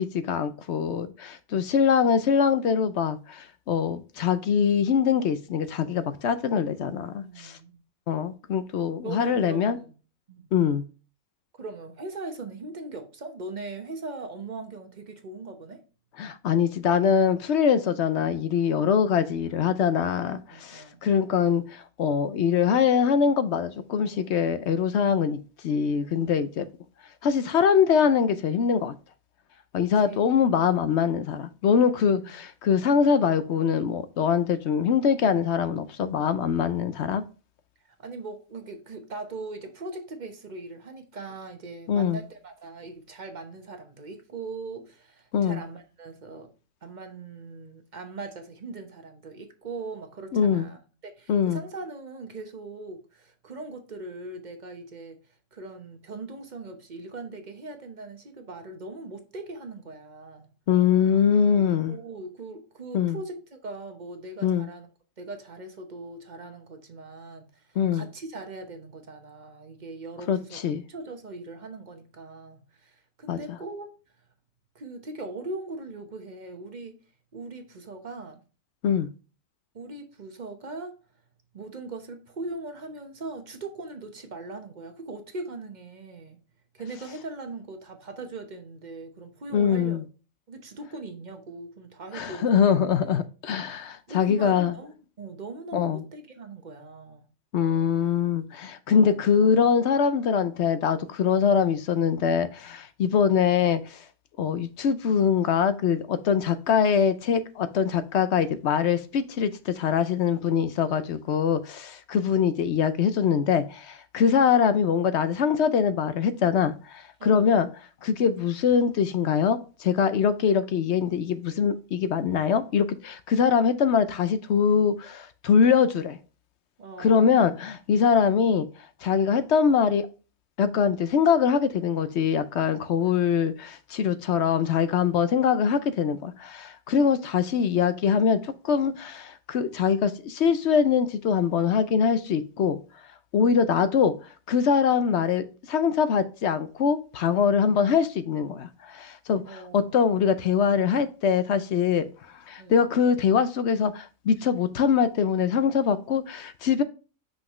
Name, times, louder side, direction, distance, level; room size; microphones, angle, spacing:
voice 1, 0.0-7.6 8.1-9.8 10.5-10.8 16.2-25.4 25.6-26.6 27.2-28.9 29.7-37.2 41.9-42.2 45.3-45.6 50.3-50.7 51.3-51.6 60.7-62.0 62.9-63.2 64.4-64.7 67.8-68.0 70.3-70.8 73.3-73.6 78.8-79.1 89.5-90.0 92.1-94.7 95.7-96.0 97.5-104.0 104.4-117.7 118.0-126.2 127.0-128.7 129.0-130.1 130.6-138.4 138.6-142.8 143.3-144.1 144.5-149.4 149.7-152.0 152.5-156.8, left 7 dB, 65° left, 0.8 m, -23 dB
voice 2, 1.5-2.0 7.2-7.8 9.0-9.9 10.3-10.5 11.6-15.8 19.1-19.6 19.9-21.0 29.8-30.2 32.2-32.4 37.9-46.5 46.8-55.2 55.5-60.5 61.6-64.9 65.2-73.9 74.7-76.9 77.3-78.4 79.7-81.0 81.5-86.4 86.7-90.0 90.5-92.8 93.7-97.3 98.9-99.7 103.0-103.2 112.1-112.4 114.3-114.5 117.2-117.6 126.8-127.5 135.2-135.6 143.4-143.6 149.4-150.2 152.6-152.8, right 3 dB, 35° right, 1.1 m, -40 dB
5.8 x 5.3 x 3.0 m
omnidirectional pair, 1.4 m